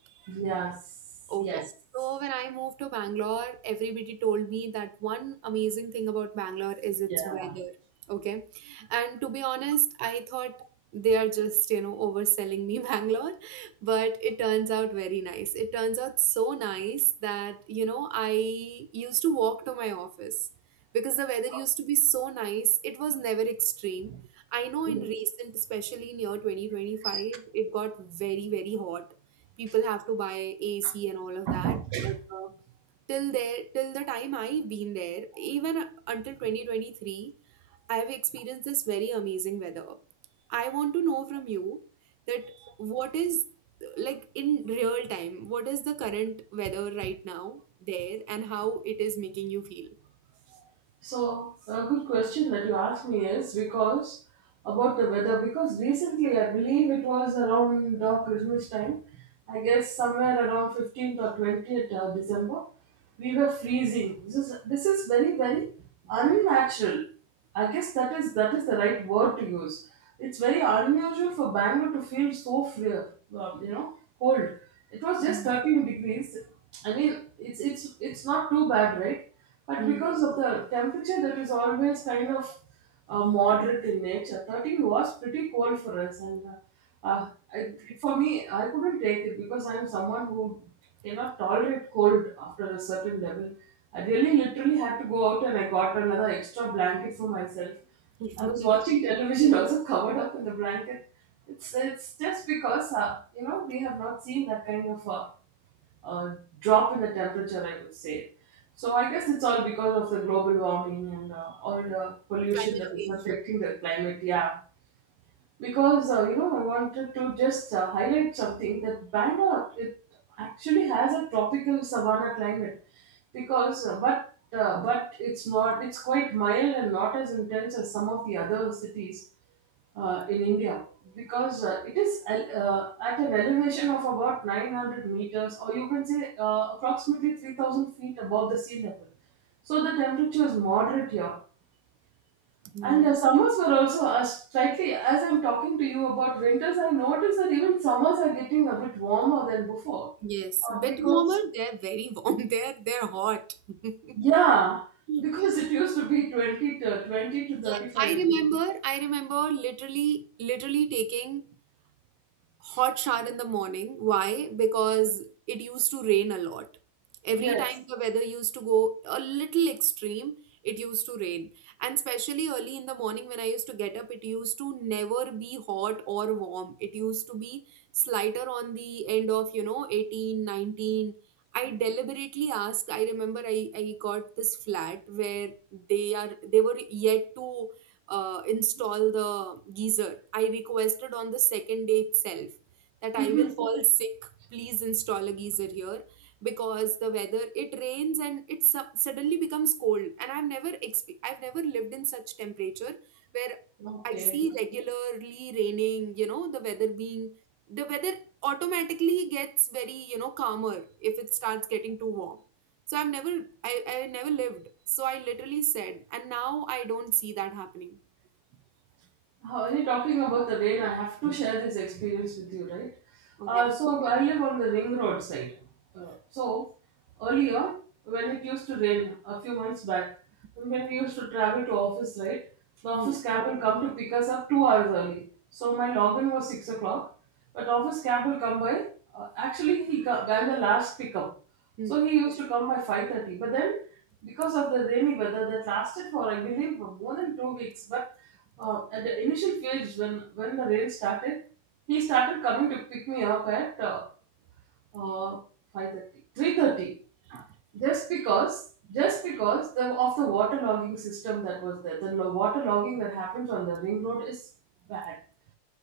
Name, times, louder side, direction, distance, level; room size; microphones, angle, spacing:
voice 1, 0.3-0.8 1.4-1.7 7.1-7.5 21.5-21.6 24.9-25.1 27.0-27.2 31.5-32.1 51.0-54.2 54.7-59.0 59.5-62.7 63.2-65.7 66.1-67.1 67.6-69.9 70.2-74.0 74.2-74.6 74.9-76.4 76.7-79.3 79.7-82.6 83.1-86.6 87.0-90.6 91.0-93.6 93.9-97.8 98.4-101.0 101.5-105.3 106.0-108.3 108.8-114.6 115.6-120.0 120.4-122.8 123.3-129.2 130.0-139.0 139.7-141.4 142.8-150.1 150.6-151.2 154.2-154.9 155.2-158.5 167.3-167.6 193.2-193.5 203.8-204.4 219.4-222.9 223.5-225.6 226.0-226.7 227.2-227.8 228.1-230.2 230.6-232.5 232.8-237.1 237.6-241.4 241.9-243.9 244.2-248.1 248.6-251.4 251.9-254.1 254.9-255.4 255.7-256.1 256.4-257.0 257.3-257.5 257.7-264.4 264.9-265.2, right 8 dB, 90° right, 1.7 m, -27 dB
voice 2, 1.3-1.6 1.9-7.8 8.1-10.6 10.9-20.3 20.9-24.1 24.5-29.1 29.6-32.6 33.1-37.3 37.9-40.0 40.5-41.8 42.3-43.4 43.8-49.9 75.3-75.5 79.8-80.1 87.5-87.8 98.2-98.7 112.5-113.2 142.7-143.1 150.2-154.2 155.1-155.2 157.6-161.4 162.6-166.7 167.2-177.6 178.0-181.2 181.5-187.7 188.1-192.5 193.0-194.2 194.5-196.1 196.4-203.0 203.3-203.6 204.0-207.3 207.7-212.4 212.9-214.7 215.0-218.0 223.4-223.7 232.9-233.2 241.8-242.0, right 9 dB, 70° right, 1.1 m, -30 dB
6.5 x 4.8 x 3.2 m
omnidirectional pair, 2.4 m